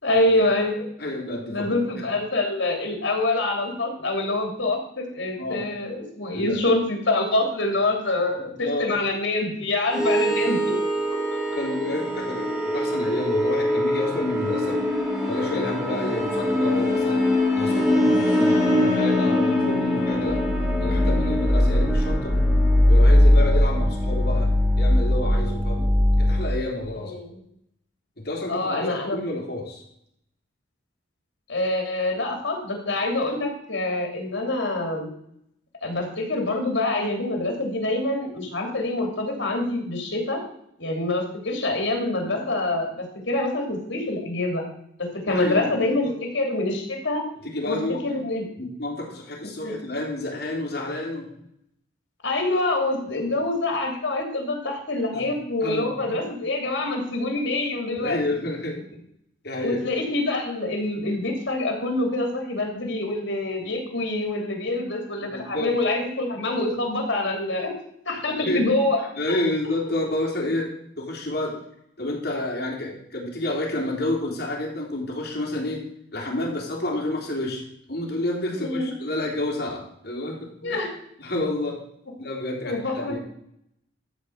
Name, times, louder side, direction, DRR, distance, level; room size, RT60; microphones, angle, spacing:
voice 1, 0.0-0.9 1.5-10.6 11.1-11.4 27.0-27.4 28.5-29.2 31.5-35.1 35.8-40.4 40.8-44.6 45.0-47.2 47.6-47.8 48.0-48.5 49.6-49.7 52.2-58.2 59.6-67.7 68.0-69.0 78.5-78.9 80.6-80.9 82.6-83.2, left 2 dB, 70° left, 3 dB, 3.1 m, -26 dB
voice 2, 1.0-1.8 5.4-5.6 6.3-6.6 8.6-8.9 10.3-10.4 11.5-14.8 15.2-17.2 17.5-20.4 20.8-22.3 22.9-24.5 24.8-25.9 26.2-27.1 28.2-29.8 45.3-45.7 46.0-46.1 47.4-48.0 48.6-51.3 53.1-53.2 55.1-55.3 55.6-56.0 58.0-58.8 59.4-59.8 65.2-65.7 68.4-68.6 69.0-70.7 71.0-71.6 72.0-75.8 76.1-77.6 77.9-80.8 81.2-81.8 82.2-83.2, left 1 dB, 55° left, -2 dB, 3.4 m, -29 dB
sound 1, 9.9-26.5, left 1 dB, 5° right, 1.9 m, -21 dB
13.0 x 4.4 x 8.0 m, 0.73 s
head